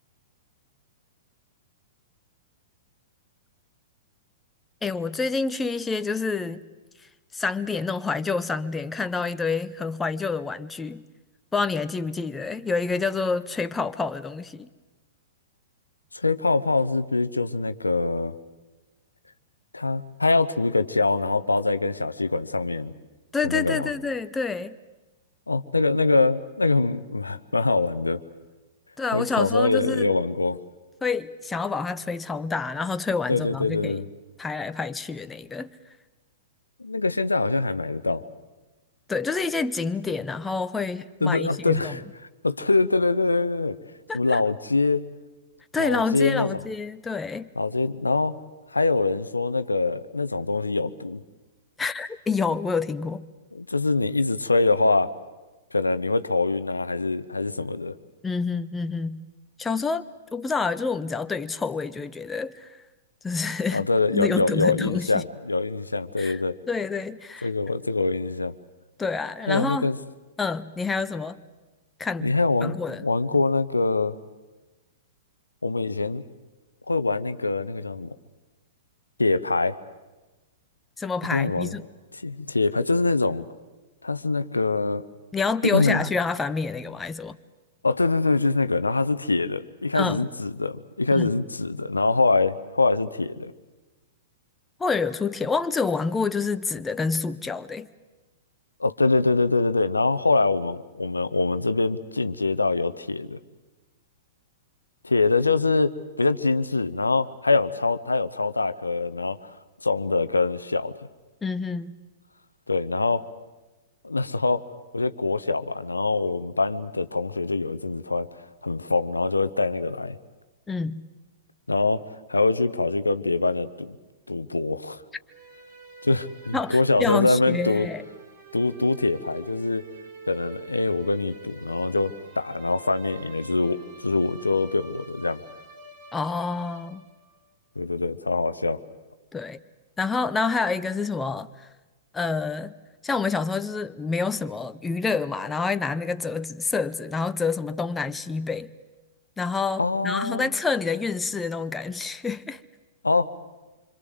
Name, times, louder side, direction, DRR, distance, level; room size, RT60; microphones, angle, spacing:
voice 1, 4.8-6.6 7.3-11.0 11.5-14.7 23.3-24.8 29.0-30.1 31.0-34.0 34.4-35.7 39.1-42.0 44.1-44.4 45.7-47.5 51.8-53.2 58.2-59.2 59.6-60.0 60.3-62.8 63.2-63.8 64.1-65.2 66.2-66.4 66.7-67.5 69.0-69.9 70.4-71.4 72.0-73.0 73.3-73.4 81.0-81.8 85.3-87.4 89.9-90.2 91.1-91.3 94.8-97.9 111.4-112.0 120.7-121.0 126.5-128.0 136.1-137.0 139.3-139.6 140.0-141.7 142.1-142.7 143.0-148.7 149.4-152.6, left 4 dB, 10° left, 11 dB, 0.9 m, -28 dB
voice 2, 16.1-18.3 19.7-22.9 23.4-23.9 25.5-28.2 29.1-30.6 33.3-34.0 36.8-38.2 41.2-42.0 42.4-43.8 44.1-45.0 45.8-46.6 47.6-48.4 48.7-51.2 53.5-55.1 55.7-57.9 63.7-66.6 67.4-68.5 69.5-70.0 72.2-74.2 75.6-76.2 76.9-78.1 79.2-79.8 81.3-81.7 82.2-83.4 84.0-85.0 85.6-86.0 87.8-93.5 98.8-103.4 105.0-109.5 109.8-111.1 112.7-113.2 114.0-114.6 114.9-118.3 118.6-120.2 121.7-122.0 122.3-124.0 124.3-125.0 126.0-127.9 128.5-129.8 130.3-135.4 137.8-138.8 149.8-150.5 153.0-153.3, left 3 dB, 85° left, 13 dB, 0.9 m, -24 dB
Sad Violin, 125.3-137.4, right 4 dB, 50° right, 5.0 m, -46 dB
26.0 x 26.0 x 7.9 m, 1.2 s
figure-of-eight pair, 105°, 0 cm